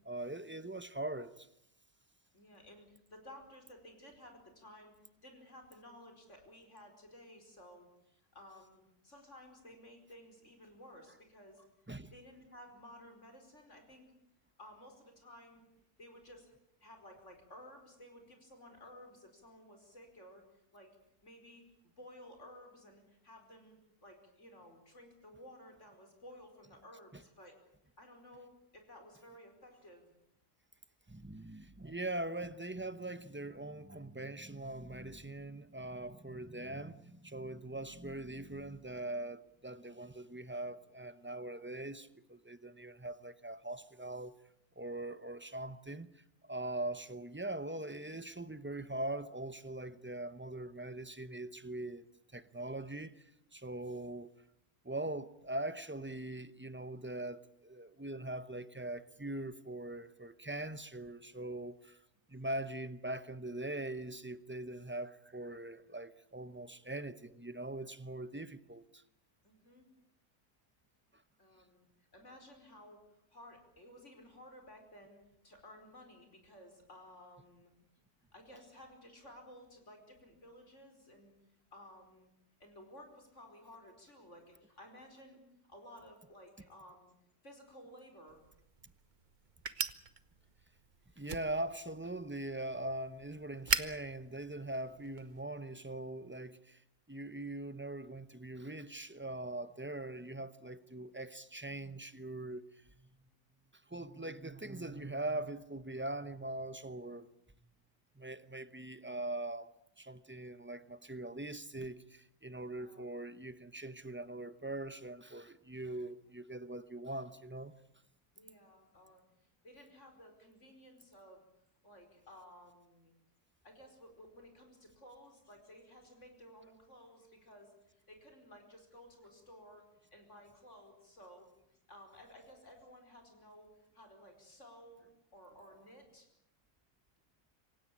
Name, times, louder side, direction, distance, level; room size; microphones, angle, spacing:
voice 1, 0.0-1.5 11.9-12.1 27.1-27.2 31.1-44.4 44.8-52.1 52.3-54.3 54.8-62.0 62.3-69.0 91.2-96.8 97.1-102.7 103.9-107.3 108.2-109.7 110.0-117.7, right 2 dB, 10° right, 0.6 m, -42 dB
voice 2, 2.3-4.9 5.2-7.9 8.3-11.6 12.1-14.1 14.6-15.6 16.0-16.5 16.8-20.4 20.7-20.9 21.2-21.7 22.0-27.6 28.0-30.1 62.3-62.5 69.4-69.9 71.4-71.9 72.1-73.1 73.3-77.7 78.3-81.3 81.7-82.3 82.6-87.1 87.4-88.4 112.6-113.1 118.4-119.2 119.6-121.4 121.8-123.1 123.6-129.9 130.1-131.5 131.9-136.3, equal, 50° left, 5.2 m, -56 dB
sound 1, 88.3-95.4, right 5 dB, 35° right, 1.0 m, -42 dB
26.5 x 16.5 x 8.8 m
omnidirectional pair, 1.6 m